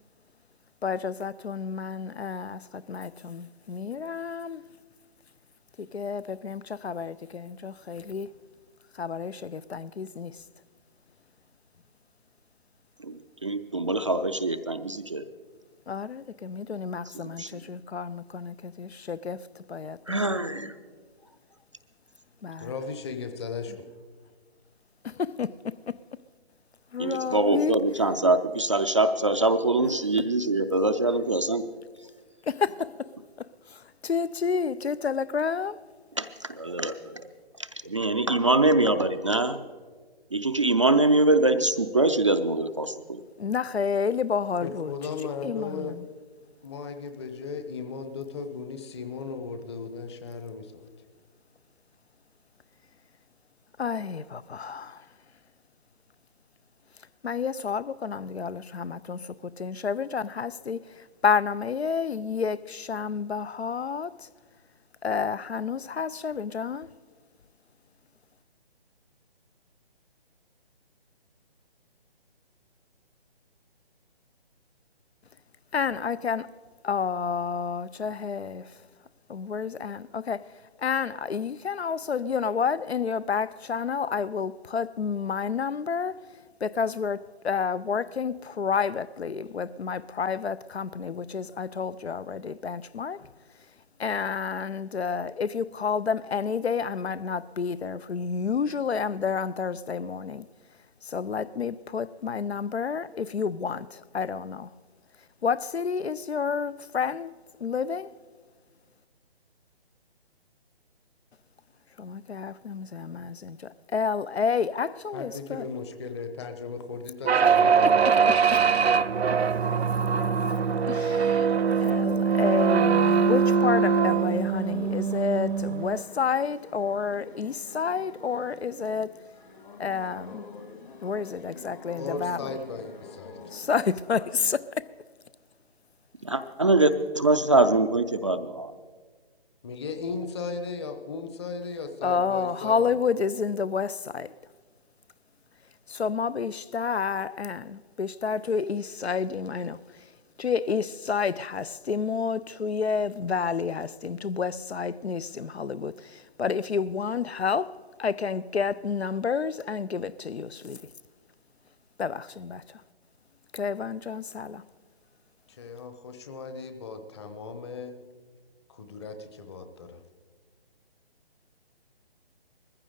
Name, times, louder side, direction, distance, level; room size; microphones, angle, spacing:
voice 1, 0.8-4.6 5.8-8.3 9.0-10.3 15.9-20.2 22.4-22.7 25.0-25.5 26.9-27.8 32.4-32.9 33.7-35.8 43.4-44.9 45.4-46.0 53.8-55.0 57.2-64.3 65.0-66.9 75.7-76.5 76.8-78.7 79.3-80.5 80.8-86.2 86.6-93.3 94.0-100.5 101.0-104.7 105.4-107.3 107.6-108.1 112.0-115.7 117.8-117.9 118.5-118.6 120.9-121.5 121.8-129.2 129.8-130.4 131.0-132.5 133.5-134.9 142.0-144.3 145.9-149.8 150.4-157.7 158.0-160.8 162.0-162.8 163.5-164.6, left 6 dB, 85° left, 0.6 m, -30 dB
voice 2, 13.0-15.2 17.1-17.6 20.1-20.8 27.0-31.7 36.2-37.3 37.6-39.6 40.3-43.2 136.2-138.7, right 2 dB, 30° right, 0.4 m, -24 dB
voice 3, 22.6-23.7 44.6-46.0 46.6-50.8 115.1-118.9 132.0-133.4 139.6-143.0 165.5-168.0 168.7-170.0, left 5 dB, 25° left, 0.9 m, -36 dB
sound 1, 117.2-126.0, right 6 dB, 80° right, 0.6 m, -22 dB
sound 2, 119.1-134.5, left 4 dB, 50° left, 2.2 m, -48 dB
20.5 x 14.5 x 3.8 m
figure-of-eight pair, 145°, 31 cm